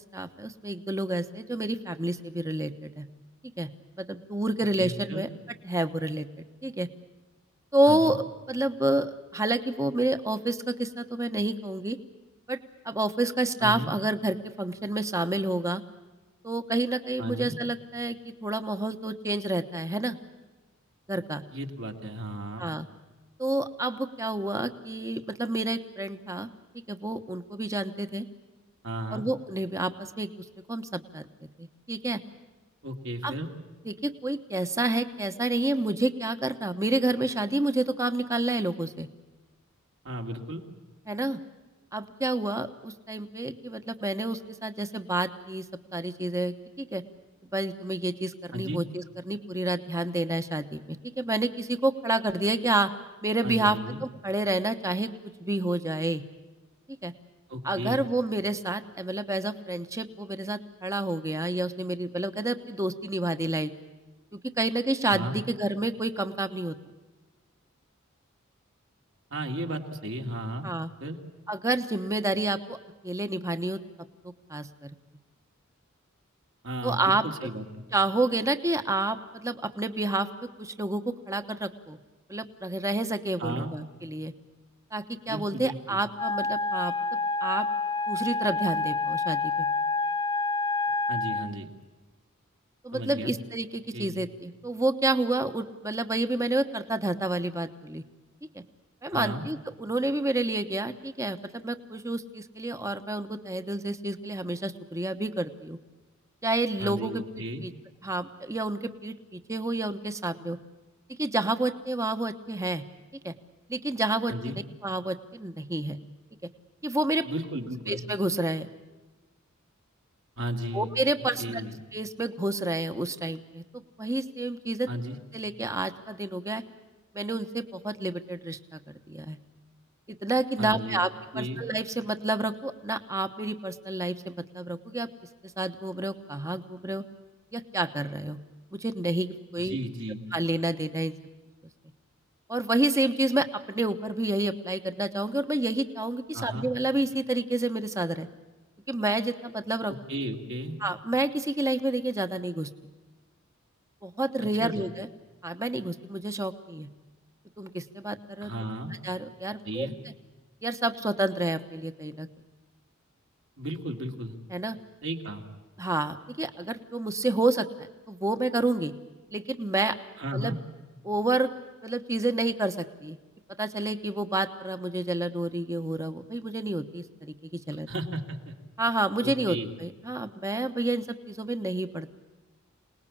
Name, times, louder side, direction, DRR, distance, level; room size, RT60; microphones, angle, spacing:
voice 1, 0.1-3.1 3.6-3.7 4.0-5.3 5.6-6.9 7.7-12.0 12.5-12.6 12.8-15.8 16.4-20.2 21.1-21.4 22.6-22.9 23.4-26.5 26.9-28.2 29.1-31.3 31.6-32.2 33.2-33.3 33.8-39.1 41.1-41.4 41.9-45.6 45.9-47.0 47.5-52.9 53.2-55.1 55.4-56.2 57.0-57.1 57.6-63.7 64.6-66.7 70.6-70.9 71.5-72.8 73.0-73.8 74.2-74.9 76.8-77.2 77.9-82.0 82.3-84.3 84.9-86.9 87.4-87.7 88.1-89.7 92.8-98.0 98.5-98.6 99.0-105.8 106.4-107.2 107.6-107.7 108.0-110.6 111.1-112.8 113.2-113.3 113.7-114.5 114.8-116.0 116.8-117.3 117.9-118.7 120.7-121.6 121.9-124.9 125.3-126.6 127.1-129.4 130.1-131.1 131.3-135.1 135.6-137.0 137.5-138.4 138.7-139.8 140.3-141.1 142.5-148.3 148.9-149.9 150.8-152.7 154.0-155.1 155.4-156.9 157.6-158.5 159.0-159.9 160.6-162.3 164.5-164.8 165.8-168.9 169.3-170.0 170.3-170.5 171.0-171.5 171.8-173.2 173.6-177.9 178.8-182.1, right 2 dB, 15° right, 9 dB, 1.1 m, -29 dB
voice 2, 4.8-5.3 7.9-8.1 13.6-13.9 17.2-17.6 21.5-22.6 28.8-29.2 32.8-33.5 40.0-40.6 48.5-48.8 53.4-54.0 57.5-58.1 65.1-65.4 69.3-70.7 71.0-71.2 76.6-77.8 83.4-83.7 85.3-86.0 91.1-91.7 92.9-93.3 93.9-94.2 99.1-99.4 106.8-107.6 114.3-114.6 117.2-118.0 120.4-120.9 121.4-121.8 124.9-125.2 130.6-131.0 131.3-131.6 139.6-140.2 146.3-146.7 150.1-150.8 154.6-154.8 158.4-158.9 159.6-159.9 163.6-164.3 165.0-165.4 170.2-170.6 177.9-178.5 179.2-179.7, right 1 dB, 65° right, 3 dB, 2.7 m, -34 dB
Wind instrument woodwind instrument, 86.1-91.5, left 3 dB, 25° left, 1.2 m, -28 dB
27.0 x 19.5 x 8.6 m, 1.2 s
head